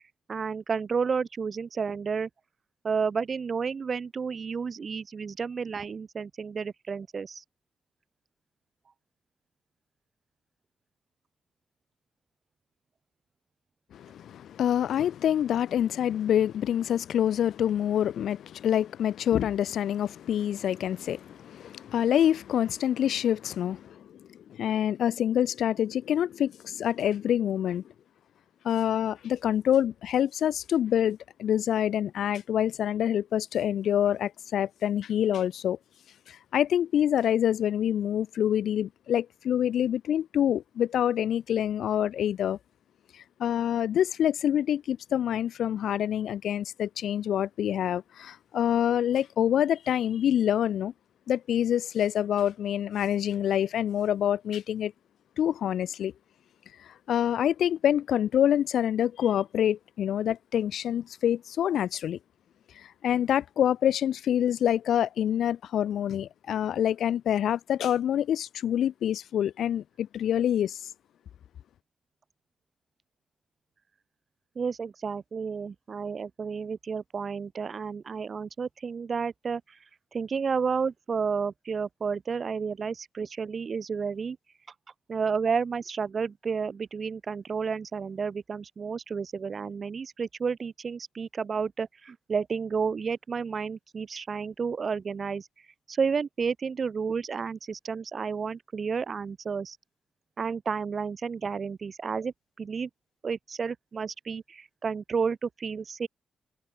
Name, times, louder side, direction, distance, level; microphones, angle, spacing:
voice 1, 0.3-2.3 2.8-7.4 74.6-79.8 80.1-84.4 85.1-95.5 95.9-99.8 100.4-102.9 103.2-106.1, right 5 dB, 35° right, 0.5 m, -31 dB
voice 2, 13.9-27.8 28.6-35.8 36.3-42.6 43.4-50.9 51.3-54.9 55.4-56.1 57.1-62.2 62.8-70.8, left 10 dB, 85° left, 0.5 m, -26 dB
wide cardioid pair, 170°, 0 cm